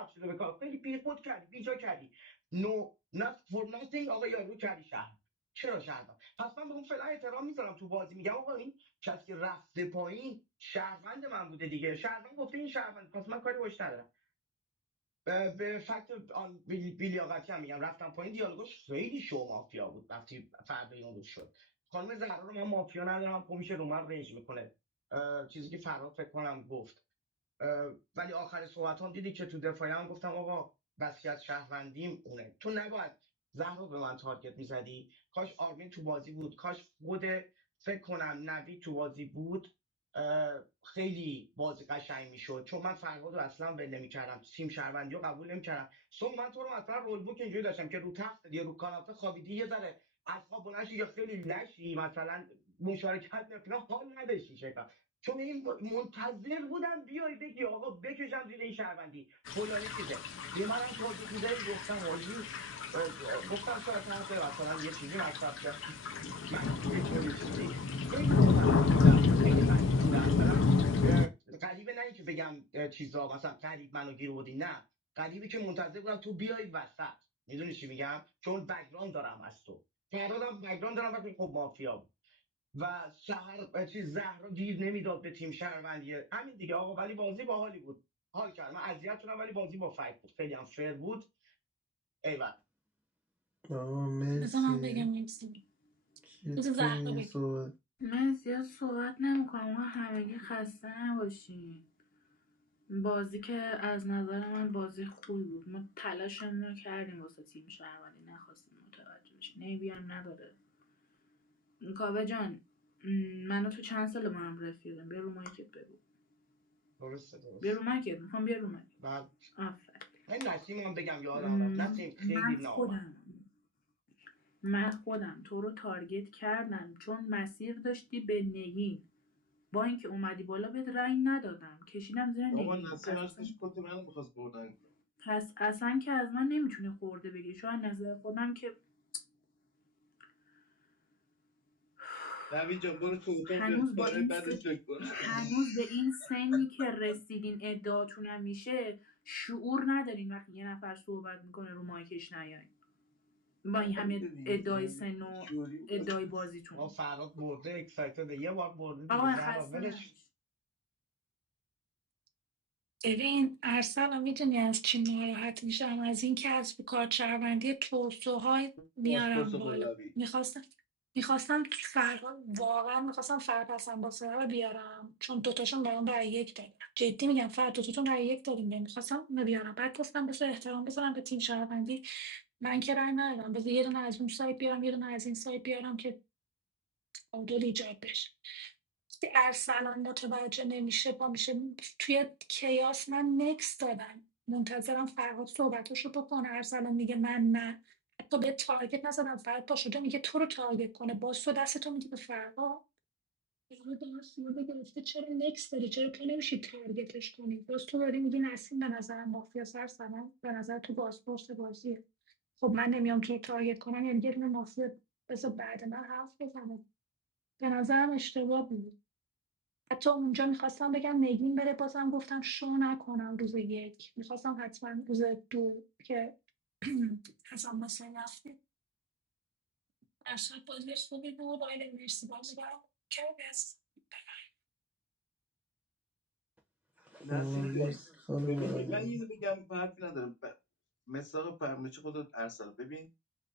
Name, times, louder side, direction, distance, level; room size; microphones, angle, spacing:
voice 1, 0.0-5.1 5.6-8.7 9.0-14.0 15.3-21.5 21.9-24.7 25.1-26.9 27.6-30.7 31.0-33.1 33.5-35.0 35.3-37.5 37.8-39.7 40.1-49.9 50.3-54.8 55.2-59.2 59.5-62.4 62.9-67.8 68.1-70.6 71.0-74.8 75.2-77.1 77.5-79.8 80.1-82.0 82.7-88.0 88.3-90.1 90.4-91.2 92.2-92.5 117.0-117.6 119.0-119.5 120.3-123.0 156.7-160.1, right 2 dB, 70° right, 1.0 m, -38 dB
sound 1, 59.5-71.3, left 4 dB, 85° left, 0.4 m, -29 dB
voice 2, 93.7-95.1 96.3-97.7 237.1-237.9 238.3-239.1, equal, 10° right, 0.6 m, -36 dB
voice 3, 94.4-95.6 96.6-97.3 163.0-168.7 169.0-169.9 170.2-170.6 171.2-176.7 177.0-186.1 187.3-188.7 189.2-194.2 194.5-197.8 198.3-202.8 203.7-212.0 212.6-214.9 215.3-216.8 217.6-218.9 220.0-225.8 226.1-226.3 226.8-227.2 227.5-228.5 230.3-232.8 233.1-233.6 234.1-234.5, right 5 dB, 55° right, 0.5 m, -33 dB
voice 4, 98.0-101.8 102.9-110.5 111.8-112.6 113.0-115.9 117.6-118.8 119.6-119.8 121.3-123.4 124.6-129.0 129.7-133.5 135.2-138.7 142.0-142.7 143.5-144.6 145.1-149.0 149.3-152.6 153.6-155.5 155.9-156.8 159.1-160.0, left 2 dB, 45° left, 0.7 m, -36 dB
voice 5, 132.5-134.7 142.5-145.8 146.3-146.6 153.8-155.0 155.4-156.1 169.0-170.1 237.2-238.0 238.5-240.5 241.1-243.1, left 1 dB, 70° left, 0.9 m, -38 dB
2.7 x 2.5 x 3.9 m
head